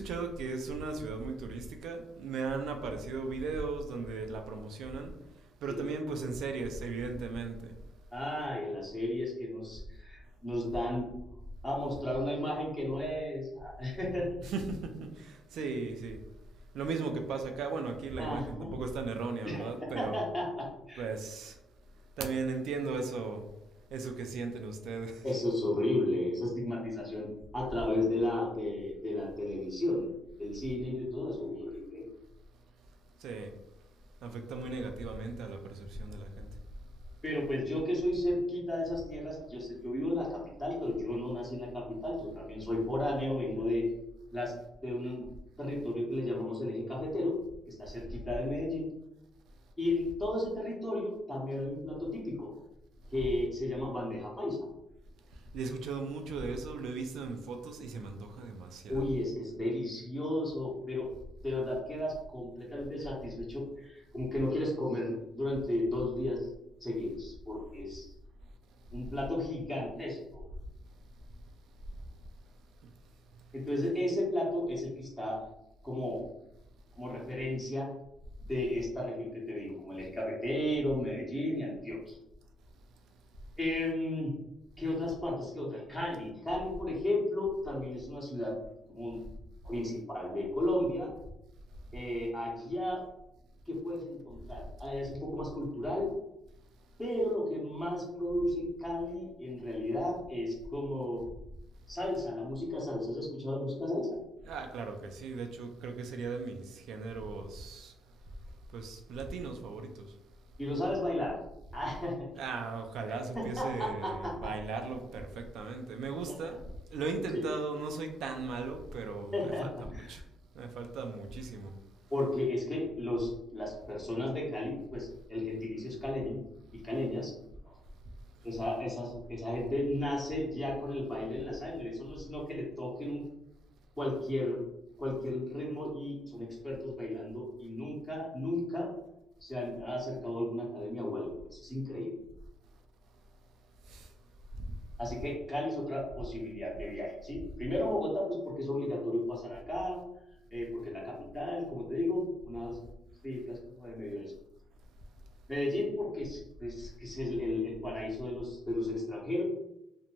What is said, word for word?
He escuchado que es una ciudad muy turística, me han aparecido videos donde la promocionan, pero también pues en series, evidentemente. Ah, en las series que nos, nos dan a mostrar una imagen que no es. Sí, sí. Lo mismo que pasa acá, bueno, aquí la imagen tampoco es tan errónea, ¿verdad? Pero pues también entiendo eso, eso que sienten ustedes. Eso es horrible, esa estigmatización a través de la, de, de la televisión, del cine y de todo eso. Sí, afecta muy negativamente a la percepción de la gente. Pero pues yo que soy cerquita de esas tierras, yo, yo vivo en la capital, pero yo no nací en la capital, yo también soy foráneo, vengo de, las, de un territorio que le llamamos el eje cafetero, que está cerquita de Medellín, y todo ese territorio también hay un plato típico, que se llama bandeja paisa. He escuchado mucho de eso, lo he visto en fotos y se me antoja demasiado. Uy, es, es delicioso, pero de verdad quedas completamente satisfecho, como que no quieres comer durante dos días seguidos, porque es un plato gigantesco. Entonces ese plato es el que está como, como referencia de esta región que te digo, como el eje cafetero, Medellín y Antioquia. Eh, ¿Qué otras partes? ¿Qué otra? Cali. Cali, por ejemplo, también es una ciudad como principal de Colombia. Eh, allá, ¿qué puedes encontrar? Allá es un poco más cultural, pero lo que más produce Cali en realidad es como salsa, la música salsa. ¿Has escuchado la música salsa? Ah, claro que sí, de hecho creo que sería de mis géneros, pues, latinos favoritos. ¿Y lo sabes bailar? Ah, ojalá supiese bailarlo perfectamente. Me gusta, lo he intentado, no soy tan malo, pero me falta mucho, me falta muchísimo. Porque es que los, las personas de Cali, pues el gentilicio es caleño y caleñas, esa, esa, esa gente nace ya con el baile en la sangre, eso no es lo que le toquen cualquier, cualquier ritmo y son expertos bailando y nunca, nunca se han acercado a alguna academia o algo, eso es increíble. Así que Cali es otra posibilidad de viaje, ¿sí? Primero Bogotá, pues porque es obligatorio pasar acá, eh, porque es la capital, como te digo, unas días como de medio de eso. Medellín porque es, es, es el, el, el paraíso de los, de los extranjeros,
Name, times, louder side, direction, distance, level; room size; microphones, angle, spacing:
voice 1, 0.0-5.2 5.6-7.7 14.4-16.2 16.7-20.2 21.0-21.6 22.2-23.4 23.9-25.3 33.2-33.5 34.2-36.5 55.5-59.1 104.5-107.9 108.7-110.1 112.4-120.2 120.5-121.8 143.9-144.1, right 4 dB, 80° right, 0.4 m, -37 dB
voice 2, 8.1-11.1 11.6-14.3 18.2-18.7 19.4-21.1 25.2-30.1 30.4-32.0 37.2-43.8 44.3-44.5 44.8-45.3 45.6-47.3 47.7-48.9 49.8-52.5 53.1-54.7 58.9-61.1 61.4-66.5 66.8-68.0 68.9-70.4 73.5-75.4 75.8-76.2 76.9-77.9 78.5-82.2 83.6-84.3 84.8-88.5 88.9-89.2 89.6-91.1 91.9-93.0 93.7-96.2 97.0-101.2 101.9-104.2 110.6-111.3 111.7-112.3 113.3-114.5 117.3-117.5 119.3-120.2 122.1-126.4 126.8-127.3 127.6-127.7 128.4-133.2 134.0-134.6 135.0-138.9 139.4-142.2 145.0-150.0 150.5-152.8 153.2-154.3 155.5-159.4, left 1 dB, 15° left, 0.9 m, -34 dB
2.6 x 2.1 x 3.0 m
cardioid pair, 90°, 0 cm